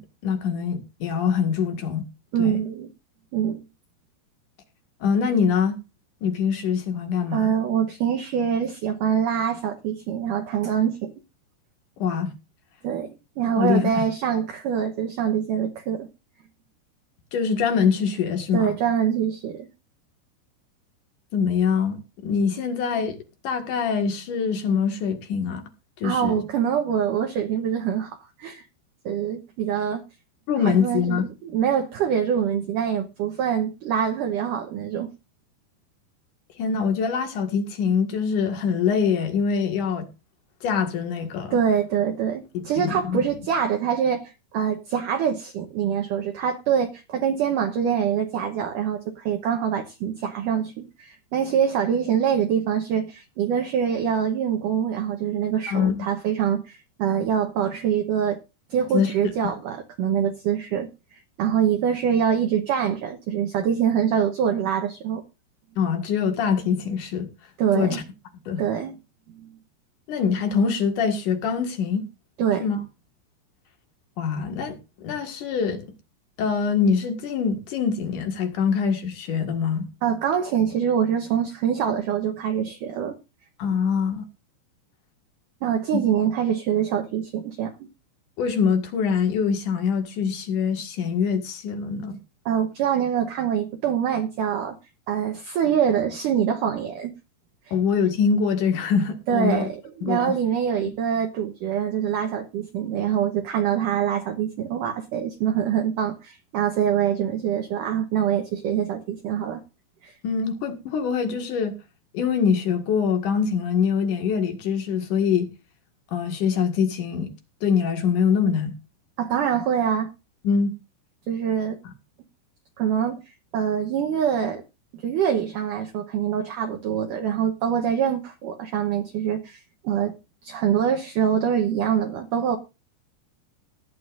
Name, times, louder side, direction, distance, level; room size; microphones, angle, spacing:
voice 1, 0.0-2.1 2.4-2.6 5.0-5.8 6.2-7.5 12.0-12.3 13.6-14.1 17.3-18.7 21.3-23.2 23.4-25.6 26.0-26.4 30.5-31.3 36.6-40.1 40.6-41.6 42.5-43.2 55.7-56.1 58.9-59.1 59.4-59.5 65.8-67.3 67.8-68.0 68.5-68.6 70.1-72.0 72.6-72.8 74.2-75.8 76.4-79.9 83.6-84.2 85.9-86.0 88.4-92.2 97.7-99.6 100.0-100.4 110.2-111.7 112.1-115.5 116.1-117.3 117.6-118.7 120.4-120.7, left 6 dB, 55° left, 2.9 m, -24 dB
voice 2, 2.3-2.9 3.3-3.7 7.3-11.1 12.8-16.1 18.5-19.7 26.0-28.7 29.1-30.0 30.6-31.2 31.4-35.1 41.5-58.4 58.7-65.2 67.6-68.0 68.6-68.9 69.4-69.5 72.4-72.7 80.0-83.2 85.6-87.7 92.5-94.8 95.1-97.1 99.3-109.6 110.0-110.1 119.2-120.1 121.3-121.8 122.8-124.6 124.9-130.2 130.4-132.6, right 8 dB, 75° right, 1.9 m, -24 dB
18.0 x 11.5 x 2.6 m
omnidirectional pair, 5.1 m